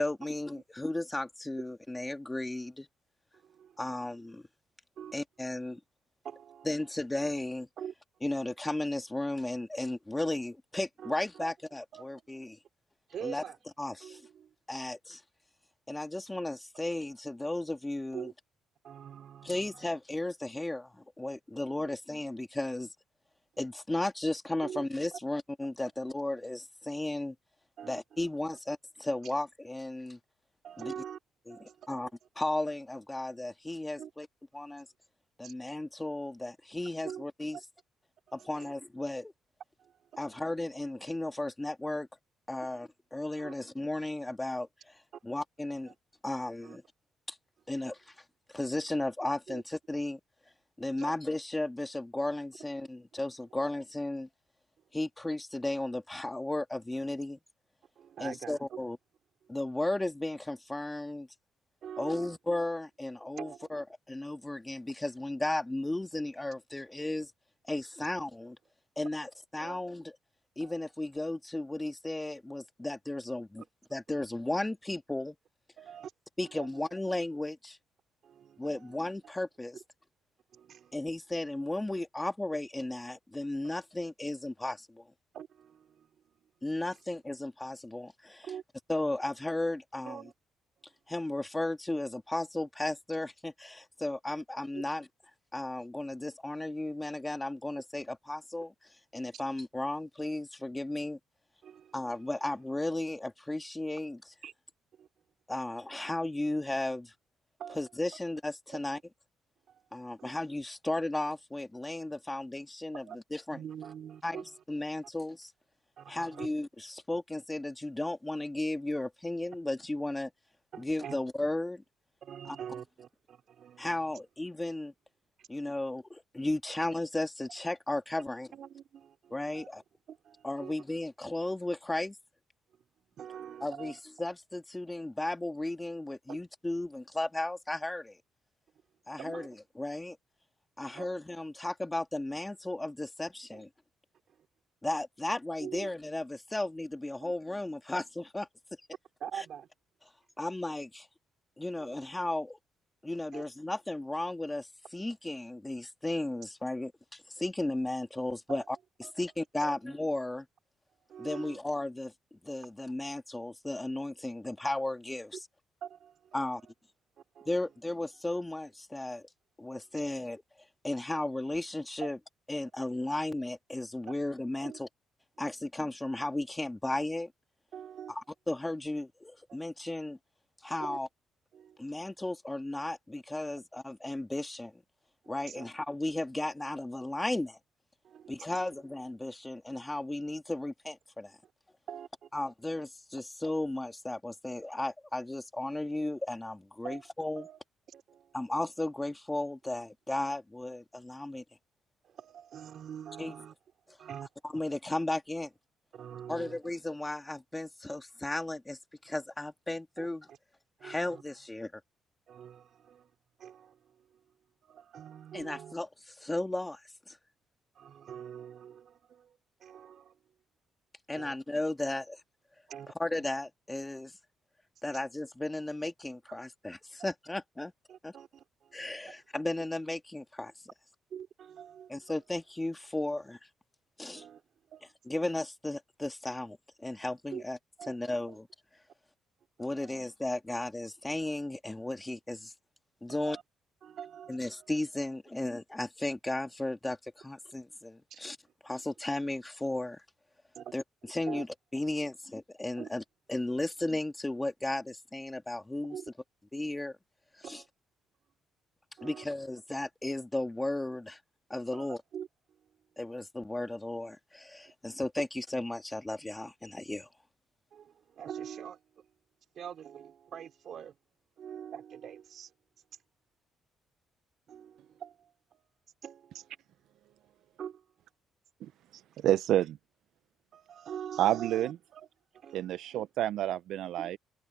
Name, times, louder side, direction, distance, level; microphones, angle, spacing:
voice 1, 0.0-2.9 3.8-4.4 5.1-5.8 6.6-7.7 8.2-12.6 13.2-13.4 13.8-14.2 14.7-15.2 15.9-18.3 19.4-22.9 23.6-27.3 27.8-30.2 30.8-30.9 31.5-31.6 31.9-32.1 32.4-34.3 34.5-34.9 35.4-37.6 38.3-39.3 40.2-42.1 42.5-45.0 45.2-45.9 46.2-46.8 47.3-47.4 47.7-48.1 48.5-50.2 50.8-54.3 54.9-57.4 58.2-59.0 59.5-61.3 62.0-67.3 67.7-68.6 69.0-70.1 70.6-73.6 73.9-75.4 76.4-77.8 78.6-79.8 80.9-85.0 86.6-88.5 88.9-90.2 91.1-95.1 95.5-98.7 99.1-101.2 101.9-104.3 105.5-107.1 107.8-109.0 109.9-113.0 113.3-113.6 114.2-115.5 116.1-120.3 120.8-121.8 122.5-122.6 123.8-124.9 125.5-128.5 129.3-129.8 130.4-132.2 133.6-138.2 139.1-140.2 140.8-143.7 144.8-148.5 149.3-149.4 150.4-151.1 151.6-152.6 153.0-154.7 154.9-158.8 159.2-160.5 161.2-165.4 166.3-166.6 167.5-169.2 169.6-170.4 170.8-172.2 172.5-174.9 175.4-177.3 178.1-180.2 180.6-181.1 181.8-184.8 185.3-187.6 188.3-191.4 192.3-197.5 198.3-201.4 203.2-203.3 204.4-205.5 206.3-210.3 210.8-211.8 215.3-215.9 216.2-216.8 217.1-217.2 221.1-222.2 223.0-224.2 224.8-227.7 228.0-228.1 228.7-230.5 231.9-233.4 234.0-234.2 235.1-237.6 237.9-238.4 239.6-242.5 243.0-243.4 244.3-248.4 248.6-250.0 250.7-250.8 251.1-251.5 251.7-253.0 253.3-256.0 256.5-257.0 257.3-257.6 259.0-261.2 261.5-262.0 263.0-267.1, left 2 dB, 15° left, 2.6 m, -35 dB
voice 2, 3.3-3.8 5.0-5.2 6.2-6.7 7.8-7.9 11.0-11.5 11.9-12.2 13.1-13.6 14.0-14.5 18.1-18.3 18.8-19.9 21.8-21.9 24.6-24.8 27.8-28.6 30.6-31.2 31.5-32.1 34.0-34.1 35.4-35.5 37.0-37.3 37.5-37.6 38.3-38.7 39.8-40.4 43.4-43.5 45.9-46.0 46.6-46.8 49.5-49.6 51.0-51.2 58.0-58.8 61.8-62.4 63.4-63.7 69.0-69.2 69.6-69.8 70.6-70.7 75.8-76.1 76.4-76.7 78.2-79.0 80.5-81.0 83.6-83.7 85.3-86.1 88.4-88.6 90.0-90.3 94.7-94.8 101.6-102.2 104.4-104.5 105.0-105.1 107.6-107.9 108.7-109.0 109.7-109.8 110.2-110.3 112.9-113.2 113.5-114.6 116.0-116.5 120.7-121.2 122.2-123.9 125.4-125.5 126.7-126.8 128.5-129.7 130.1-130.7 133.2-134.0 136.3-136.4 139.2-139.5 140.9-141.2 143.5-143.6 145.6-145.9 147.2-147.3 149.2-149.7 151.8-152.0 153.3-153.4 158.5-159.3 159.6-159.8 161.1-161.6 165.8-166.7 167.3-167.5 172.0-172.1 172.7-172.8 174.6-174.8 177.7-178.1 180.8-181.0 181.5-181.8 185.2-185.7 188.0-188.6 191.9-192.1 196.8-197.0 197.4-197.6 197.9-198.4 202.0-203.5 204.0-204.3 205.9-206.6 210.0-210.4 210.8-211.2 212.3-213.1 213.4-214.2 214.6-215.7 217.8-220.1 221.2-221.4 222.7-223.2 226.3-226.4 227.9-229.1 231.1-232.2 234.1-234.4 234.7-234.9 237.0-237.4 237.8-238.4 239.6-240.0 243.1-243.4 243.8-244.7 248.1-248.2 250.6-251.4 252.8-252.9 255.9-256.1 257.4-257.7 259.0-259.3 261.7-262.3 267.7-269.1 269.6-271.0 271.4-272.5 274.5-275.6 276.0-276.5 277.6-277.8 280.5-282.1 282.3-282.7 284.0-284.2, right 9 dB, 65° right, 3.6 m, -45 dB
voice 3, 278.6-279.8 281.2-281.8 282.5-284.2, right 12 dB, 80° right, 0.5 m, -29 dB
cardioid pair, 90°, 0 cm